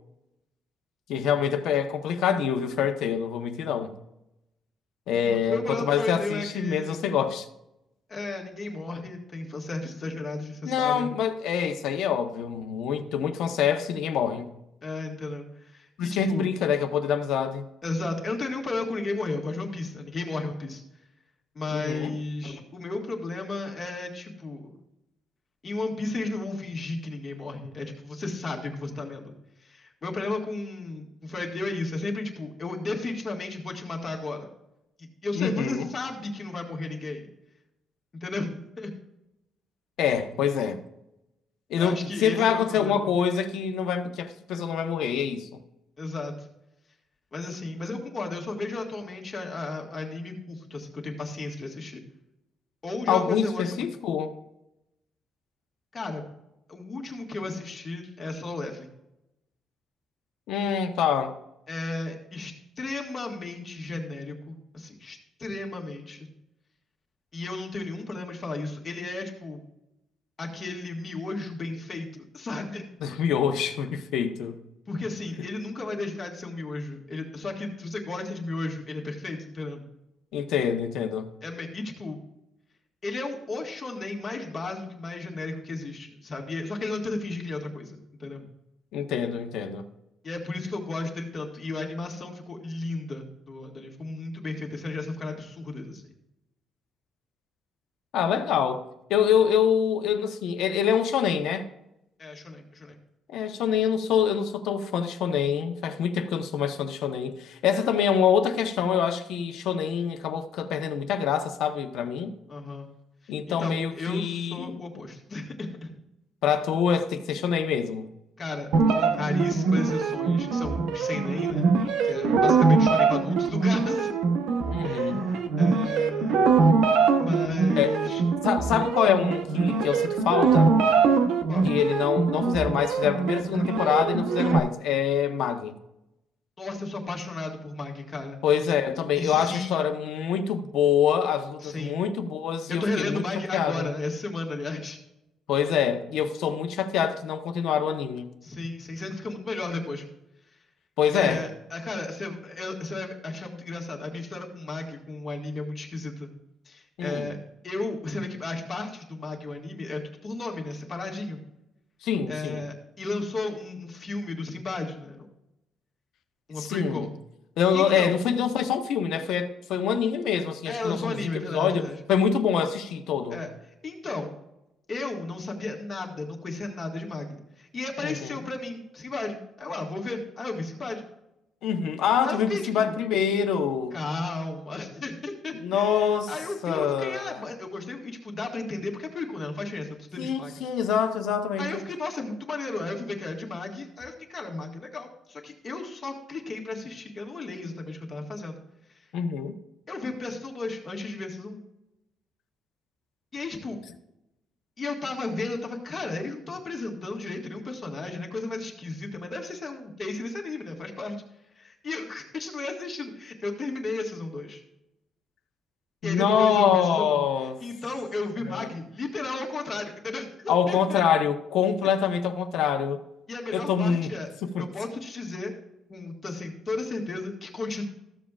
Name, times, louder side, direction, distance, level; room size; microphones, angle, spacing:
voice 1, 1.1-3.9 5.1-7.5 10.6-14.5 16.0-17.7 21.7-22.2 35.4-35.9 40.0-40.8 41.7-45.5 53.1-54.3 60.5-61.3 73.0-74.6 80.3-81.3 88.9-89.8 98.1-98.8 99.1-101.7 103.3-112.3 113.3-114.8 116.4-118.1 124.7-125.3 127.8-127.9 128.4-130.7 131.6-135.8 138.4-143.2 143.5-143.9 145.5-148.3 151.0-151.5 157.0-157.3 162.0-162.6 166.6-167.1 167.6-173.4 178.0-178.4 181.6-184.0 185.6-186.3 186.6-187.4 190.2-191.8 199.1-199.5 216.0-217.6 218.5-218.7 220.5-223.0 223.5-224.1 224.4-224.7, left 8 dB, 80° left, 1.0 m, -25 dB
voice 2, 5.2-7.0 8.1-11.1 14.8-16.5 17.8-20.8 21.6-24.8 25.6-29.3 29.6-34.5 35.0-37.3 38.2-38.9 41.8-43.1 46.0-46.5 47.3-52.0 52.8-53.9 55.9-56.2 56.7-58.9 61.7-66.3 67.3-69.6 70.4-72.8 74.9-79.8 81.4-82.2 83.0-88.4 90.2-96.0 102.2-103.0 112.5-112.9 113.5-115.9 118.4-121.7 122.0-124.1 124.8-126.5 127.2-128.2 131.5-131.7 136.6-138.4 139.2-139.8 141.6-142.0 142.7-145.0 148.4-150.0 151.1-156.3 156.7-157.4 157.6-161.4 162.3-165.3 166.5-167.1 167.7-168.2 170.7-172.0 173.3-173.5 173.8-174.3 174.9-181.0 182.2-182.9 183.9-190.6 191.6-198.6 198.9-199.1 199.9-201.6 203.3-203.8 204.8-211.2 211.6-214.6 216.0-217.2 217.6-221.0 223.3-224.3 224.6-225.5 225.9-227.9, left 3 dB, 30° left, 1.8 m, -34 dB
sound 1, 118.7-134.6, right 4 dB, 80° right, 0.9 m, -23 dB
14.5 x 7.4 x 2.4 m
cardioid pair, 155°, 0 cm